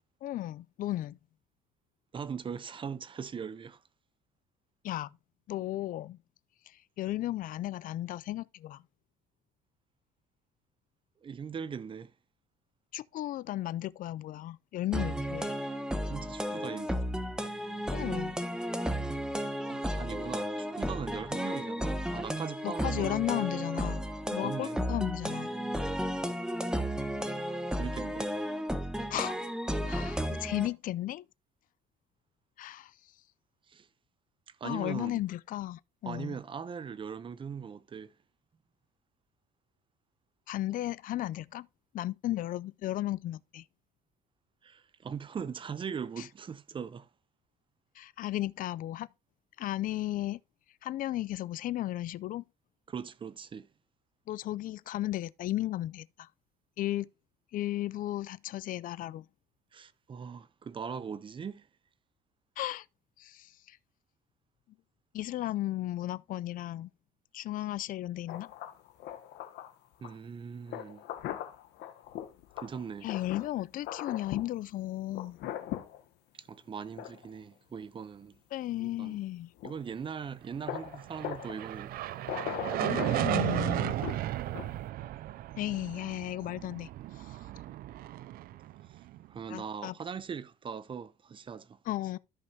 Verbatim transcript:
응, 너는? 나는 절사람 자식 열 명. 야, 너 열 명을 아내가 낳는다고 생각해봐. 힘들겠네. 축구단 만들 거야, 뭐야. 열 명을 왜? 진짜 축구다니까. 응, 아, 아니구나. 축구단은 열한 명이잖아. 아, 나까지 너까지 포함하면 열한 명하면 되잖아. 너가 골키퍼 맞네. 하면 되잖아. 재밌겠네. 재밌겠네? 아, 얼마나 아니면, 힘들까? 어, 아니면 아내를 여러 명 두는 건 어때? 반대하면 안 될까? 남편 여러, 여러 명 두면 어때? 남편은 자식을 못 두잖아. 아, 그니까 뭐, 한, 아내 한 명에게서 뭐 세 명 이런 식으로? 그렇지, 그렇지. 너 저기 가면 되겠다. 이민 가면 되겠다. 일, 일부 다처제 나라로. 아, 그 나라가 어디지? 이슬람 문화권이랑 중앙아시아 이런 데 있나? 음, 괜찮네. 야, 열 명 어떻게 키우냐, 힘들어서. 어, 좀 많이 힘들긴 해. 그거 이거는, 이건, 그래. 이건 옛날, 옛날 한국 사람들도 이거는, 에이, 야, 야, 이거 말도 안 돼. 그러면 나, 나 나, 화장실 갔다 와서 다시 하자. 어, 어.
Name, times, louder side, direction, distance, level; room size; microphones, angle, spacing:
voice 1, 0.2-1.2 4.8-5.2 5.5-6.2 6.7-8.8 12.9-15.5 17.9-18.4 22.6-24.0 24.3-25.5 29.1-29.4 29.9-31.3 32.6-32.9 34.6-36.4 40.5-41.7 41.9-43.6 46.2-46.3 48.0-49.1 49.6-50.4 50.8-52.4 54.3-56.3 56.8-57.1 57.5-59.3 62.6-62.9 63.2-63.8 65.1-66.9 67.3-68.5 73.0-75.4 78.5-79.5 82.8-83.9 85.6-86.9 87.3-87.4 89.5-89.9 91.9-92.2, left 14 dB, 55° left, 0.4 m, -35 dB
voice 2, 2.1-3.8 11.2-12.1 16.1-17.1 19.7-23.2 24.4-24.8 27.7-28.4 33.7-33.9 34.6-35.2 36.1-38.1 44.6-47.1 52.9-53.7 59.7-61.7 70.0-71.0 72.6-73.1 76.4-78.4 78.8-79.2 79.6-81.9 89.3-91.8, right 6 dB, 30° right, 0.7 m, -40 dB
sound 1, 14.9-30.7, equal, 5° right, 1.0 m, -33 dB
sound 2, 68.3-69.7 70.0-70.1 70.7-73.5 73.8-74.5 75.1-76.0 77.0-77.3 79.6-79.8 80.3-80.4 80.6-81.6 82.2-84.7, left 12 dB, 80° left, 1.0 m, -40 dB
sound 3, 80.9-89.3, right 14 dB, 60° right, 0.4 m, -35 dB
13.5 x 5.4 x 2.8 m
cardioid pair, 110°, 17 cm